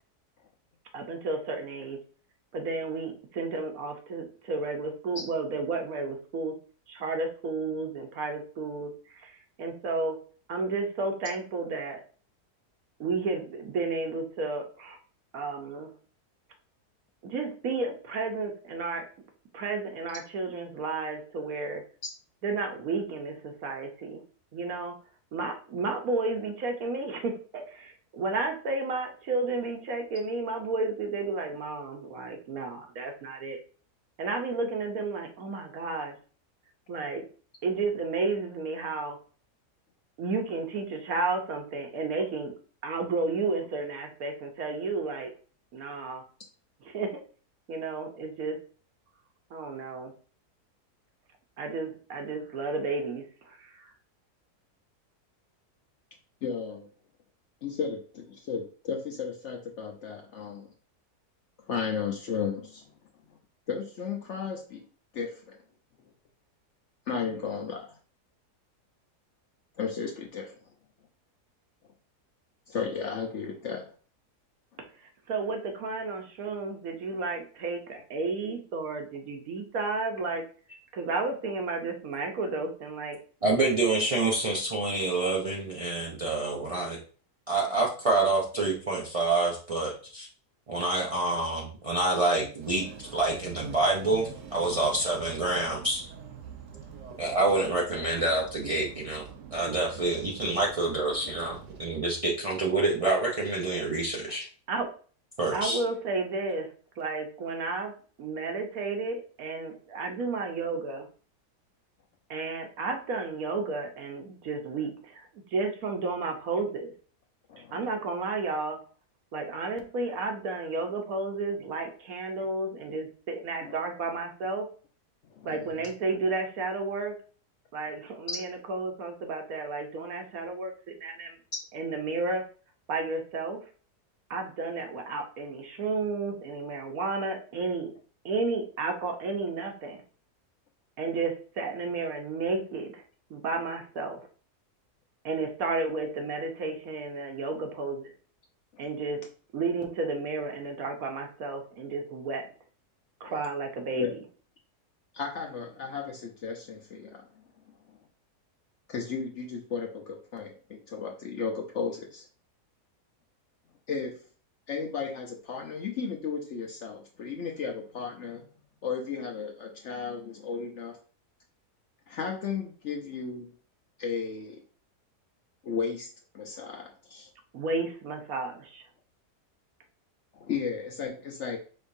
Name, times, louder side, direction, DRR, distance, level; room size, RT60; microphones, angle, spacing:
voice 1, 0.9-2.0 2.5-6.5 6.9-10.1 10.5-12.0 13.0-15.0 15.3-15.9 17.2-19.0 19.5-21.8 22.4-24.2 24.5-24.9 25.3-33.6 34.2-36.1 36.9-37.2 37.6-39.2 40.2-42.5 42.8-45.3 45.7-46.2 46.8-47.2 47.7-48.6 49.5-50.1 51.6-53.9 75.0-80.4 80.9-83.2 104.3-104.4 104.7-104.9 105.5-106.7 107.0-111.1 112.3-116.9 117.7-118.8 119.3-124.7 125.4-127.1 127.7-131.4 131.7-132.4 132.9-133.6 134.3-137.9 138.2-140.0 141.0-143.0 143.3-144.2 145.2-148.1 148.8-149.2 149.5-152.5 153.2-154.2 177.5-178.8, right 3 dB, 65° right, 4 dB, 1.2 m, -32 dB
voice 2, 56.4-56.9 57.6-60.7 61.7-62.9 63.7-64.8 65.1-65.6 67.1-68.0 69.8-70.5 72.7-73.9 117.5-117.8 123.6-123.7 125.3-125.6 131.5-131.6 148.7-148.9 153.2-153.3 153.9-154.1 155.1-157.2 158.9-162.3 163.9-164.2 164.7-168.4 168.8-171.0 172.1-173.5 174.0-174.6 175.6-176.1 176.3-177.3 180.3-181.6, left 6 dB, 60° left, 2 dB, 0.8 m, -34 dB
voice 3, 83.4-87.0 87.5-90.3 90.7-92.8 93.1-96.1 97.2-99.2 99.5-104.5 105.4-105.8, right 2 dB, 45° right, -3 dB, 0.4 m, -27 dB
sound 1, 92.6-101.8, right 7 dB, 85° right, 1.4 m, -46 dB
5.2 x 3.4 x 2.6 m, 0.40 s
omnidirectional pair, 1.7 m